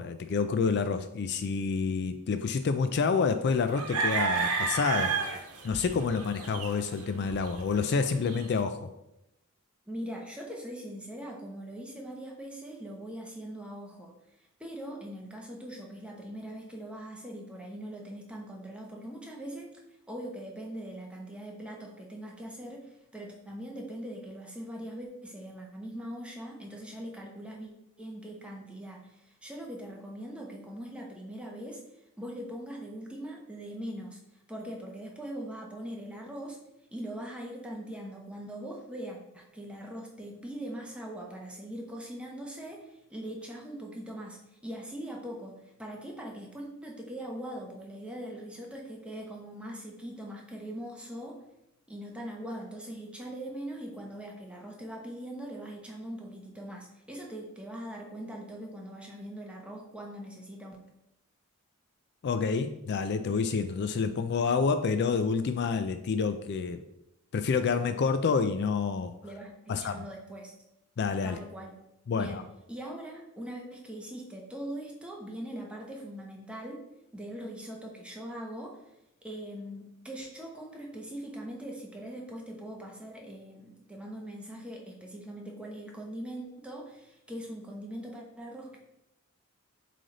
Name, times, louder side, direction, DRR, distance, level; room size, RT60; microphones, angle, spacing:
voice 1, 0.0-5.2 5.6-8.9 62.2-66.8 67.3-69.1 69.7-70.0 71.0-71.4 72.1-72.4, left 5 dB, 50° left, 9 dB, 0.3 m, -28 dB
sound 1, 3.7-8.6, right 4 dB, 90° right, 1.0 m, -31 dB
voice 2, 9.9-14.1 14.6-19.8 20.1-27.7 28.0-31.8 32.2-34.2 34.5-36.6 36.9-51.4 51.9-60.8 69.2-70.5 71.2-71.7 72.1-76.8 77.1-78.8 79.2-88.8, right 1 dB, 5° right, -1 dB, 1.0 m, -41 dB
7.7 x 3.4 x 3.8 m, 0.86 s
head